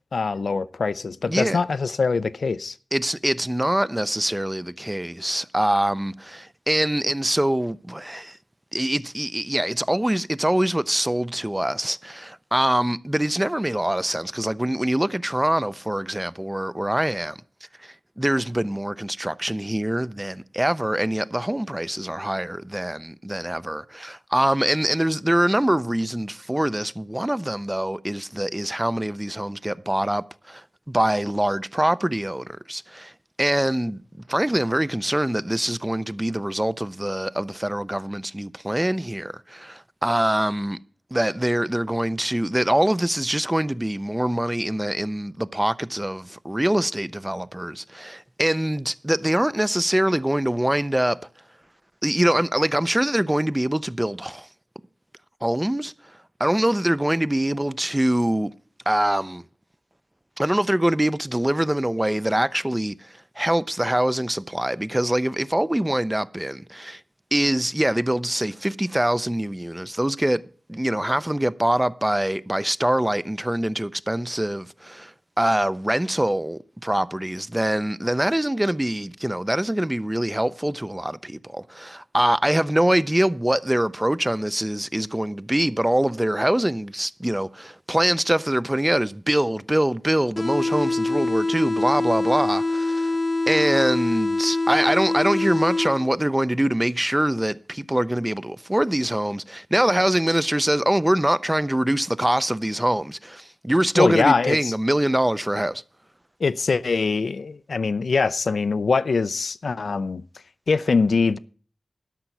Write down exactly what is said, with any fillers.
uh, lower prices, but that's yeah. not necessarily the case. It's it's not necessarily the case, um, and and so it's it, yeah, it's always it's always what's sold to us. Um, but it's never made a lot of sense because, like, when, when you look at Toronto, for example, where, where I am, there's been more construction here than ever, and yet the home prices are higher than than ever. Um, and and there's there are a number of reasons for this. One of them, though, is the is how many of these homes get bought up by large property owners. And frankly, I'm very concerned that this is going to be the result of the of the federal government's new plan here. Um, that they're they're going to that all of this is just going to be more money in the in the pockets of real estate developers, and that they aren't necessarily going to wind up, you know, I'm like I'm sure that they're going to be able to build homes. I don't know that they're going to be able to um, I don't know if they're going to be able to deliver them in a way that actually helps the housing supply, because like if, if all we wind up in is yeah they build say fifty thousand new units, those get you know, half of them get bought up by by Starlight and turned into expensive uh, rental properties, then then that isn't going to be, you know, that isn't going to be really helpful to a lot of people. Uh, I have no idea what their approach on this is is going to be, but all of their housing, you know, plan stuff that they're putting out is build, build, build, the most homes since World War Two, blah, blah, blah. And I, I don't I don't hear much on what they're going to do to make sure that people are going to be able to afford these homes. Now the housing minister says, oh, we're not trying to reduce the cost of these homes. You're still well, going to yeah, be paying a million dollars for a house. It's a, I mean, yes. I mean, what is, um, if indeed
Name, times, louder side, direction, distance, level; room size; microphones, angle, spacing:
voice 1, 0.1-2.8 104.0-104.7 106.4-110.2 110.7-111.4, left 4 dB, 85° left, 0.4 m, -23 dB
voice 2, 1.3-1.6 2.9-8.4 8.7-17.4 17.8-33.1 33.4-34.0 34.3-40.8 41.1-51.2 52.0-54.5 55.4-55.9 56.4-58.5 58.9-59.4 60.4-67.0 67.3-70.4 70.7-93.1 93.5-105.8, right 1 dB, 15° right, 0.5 m, -24 dB
sound 1, 90.4-96.3, left 2 dB, 35° left, 0.9 m, -24 dB
12.5 x 5.9 x 7.8 m
wide cardioid pair, 90°, 0 cm